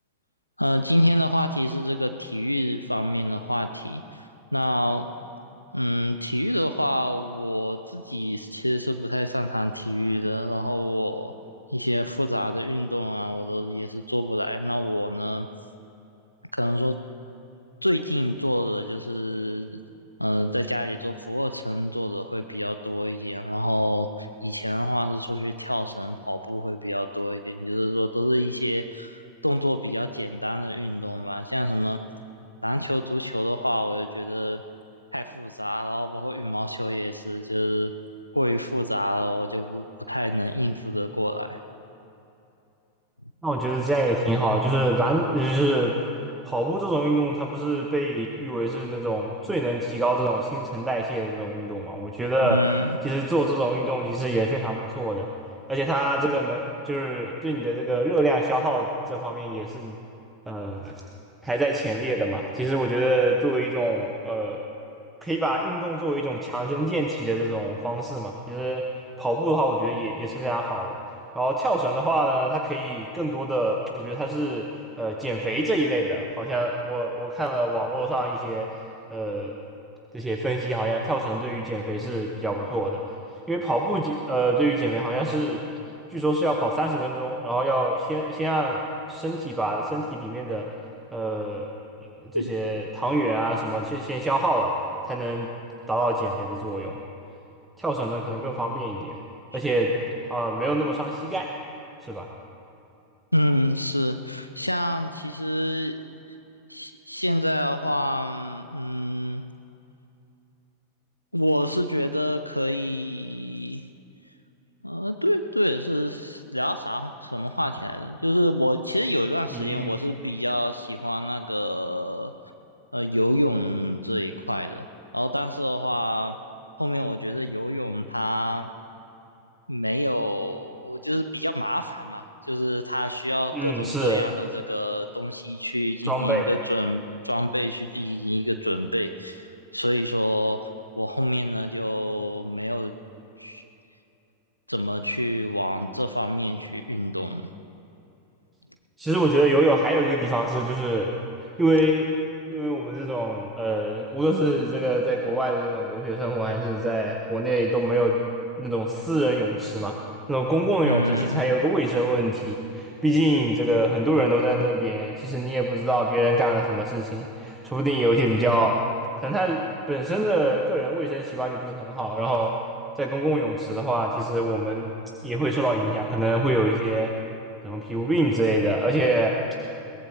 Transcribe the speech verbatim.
呃，今天的话题是这个体育方面的话题。那，嗯，体育的话，我自己其实是不太擅长体育的，然后我一些复杂的运动啊，我都也是做不来。那我呢，可能说最近做的就是呃，在家里做俯卧撑做的会比较多一点，然后以前的话是出去跳绳、跑步会比较多一点，就是说都是一些动作比较简单的运动吧，像什么篮球、足球的话，我就觉得太复杂了，包括羽毛球也是，就是过于复杂了，我就不太能应付得过来。那我觉得这样也挺好，就是篮，就是跑步这种运动，它不是被誉为是那种最能提高这种新陈代谢的这种运动嘛？我觉得其实做这种运动其实也非常不错的，而且它这个能就是对你的这个热量消耗这方面也是呃排在前列的嘛。其实我觉得作为一种呃可以把运动作为一种强身健体的这种方式嘛，其实跑步的话，我觉得也也是非常好的。然后跳绳的话呢，它可以更多的，我觉得它是呃减肥这一类的，好像我我看了网络上一些呃这些分析，好像跳绳对于减肥是比较不错的，因为跑步呃对于减肥好像是据说是要跑三十分钟，然后要先先让身体把身体里面的呃这些糖原啊什么先先消耗了，才能达到减肥的作用。跳绳呢可能更方便一点，而且呃没有那么伤膝盖，是吧？嗯，是，像其实现现在的话，嗯，我是觉得可以。呃，对对，是是只要少纯化起来的，就是我其实有一段时间我是比较喜欢那个呃游泳这一块的，然后但是的话，后面我觉得游泳它没有就是比较麻烦嘛，就是它需要各嗯，式各样的是这个东西去进装备。行一个准装备去进行一个准备，所以说我后面呢就没有去怎么去往这方面去运动了。其实我觉得游泳还有一个地方是，就是因为因为我们这种呃，无论是这个在国外的这种留学生活，还是在国内都没有那种私人泳池嘛，那种公共的泳池其实还有个卫生问题，毕竟这个很多人都在那边，其实你也不知道别人干了什么事情，说不定有一些比较，可能他本身的个人卫生习惯就不是很好，然后在公共泳池的话，其实我们也会受到影响，可能会有一些什么皮肤病之类的，而且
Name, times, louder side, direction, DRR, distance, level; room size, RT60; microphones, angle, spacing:
voice 1, 0.6-5.1 5.7-11.3 11.7-15.5 16.5-17.0 17.8-19.8 20.2-32.0 32.6-34.6 35.1-37.9 38.3-41.6 52.4-53.0 92.3-92.5 103.3-106.0 106.7-109.4 111.3-113.9 114.8-122.3 122.9-124.9 125.1-126.4 126.8-128.7 129.7-140.6 141.0-142.9 143.4-143.6 144.7-147.5 160.8-161.4, equal, 90° left, 9 dB, 0.4 m, -27 dB
voice 2, 43.4-46.0 46.4-52.6 53.0-55.3 55.7-60.0 60.5-60.9 61.4-64.6 65.2-68.8 69.2-71.0 71.3-74.7 75.0-78.7 79.1-79.5 80.1-83.0 83.5-85.6 86.1-88.8 89.1-90.7 91.1-91.7 92.3-94.7 95.1-95.5 95.9-97.0 97.8-99.2 99.5-99.9 100.3-101.5 102.0-102.3 119.5-119.9 133.5-134.2 136.1-136.5 149.0-151.1 151.6-152.1 152.5-158.2 158.6-159.9 160.3-168.8 169.2-172.5 173.0-174.9 175.2-177.1 177.6-179.3, right 1 dB, 10° right, 0 dB, 1.0 m, -25 dB
22.0 x 17.5 x 2.9 m, 2.8 s
figure-of-eight pair, 90°, 0 cm